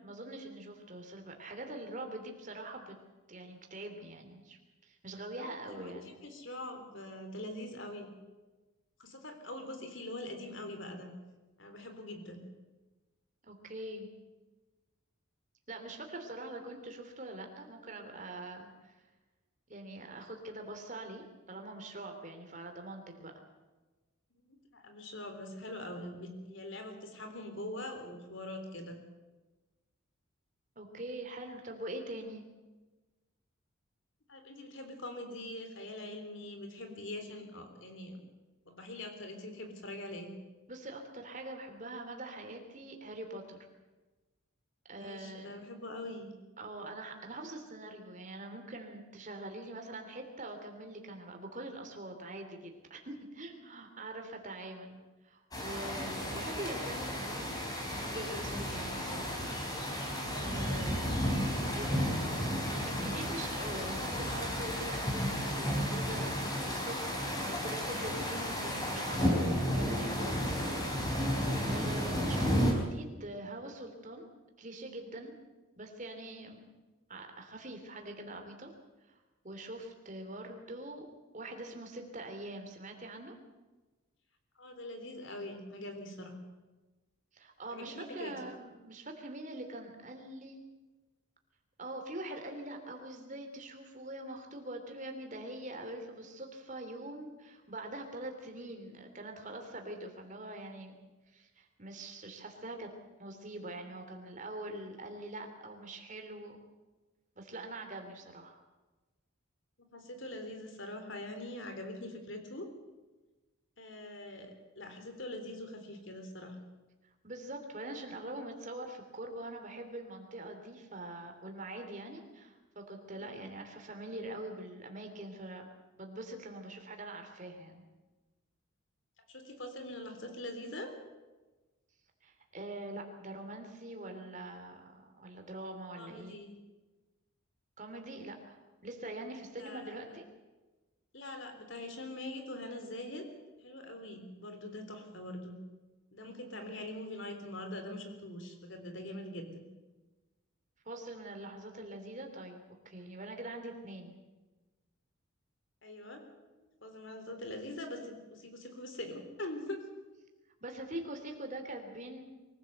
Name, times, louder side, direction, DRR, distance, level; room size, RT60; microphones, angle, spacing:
voice 1, 0.0-3.0 3.3-6.1 13.4-14.1 15.7-18.9 19.7-23.3 30.7-32.4 40.7-43.6 44.9-45.6 46.6-57.5 58.0-59.3 60.3-61.3 61.7-65.2 65.5-70.7 71.0-74.2 74.6-75.3 75.8-76.7 77.1-78.7 79.1-79.2 79.4-81.1 81.3-83.3 87.3-90.6 91.8-100.9 101.3-102.9 103.2-106.6 107.4-108.6 117.0-125.6 126.0-127.8 132.2-136.4 137.8-140.2 146.2-146.7 150.8-152.6 152.8-154.2 160.6-162.2, right 1 dB, 35° right, 4 dB, 3.2 m, -44 dB
voice 2, 5.4-8.1 9.0-11.1 11.6-12.4 24.4-24.5 24.7-29.0 34.3-38.2 38.7-40.3 44.9-46.3 84.6-86.4 87.7-88.3 109.9-112.7 113.8-116.6 123.1-123.4 129.3-130.9 136.0-136.5 139.6-140.2 141.1-143.2 143.6-145.6 146.1-149.6 155.8-156.2 156.8-159.8, left 1 dB, 65° left, 6 dB, 3.8 m, -43 dB
sound 1, 55.5-72.7, equal, 20° left, 4.1 m, -33 dB
23.5 x 15.5 x 8.0 m, 1.2 s
head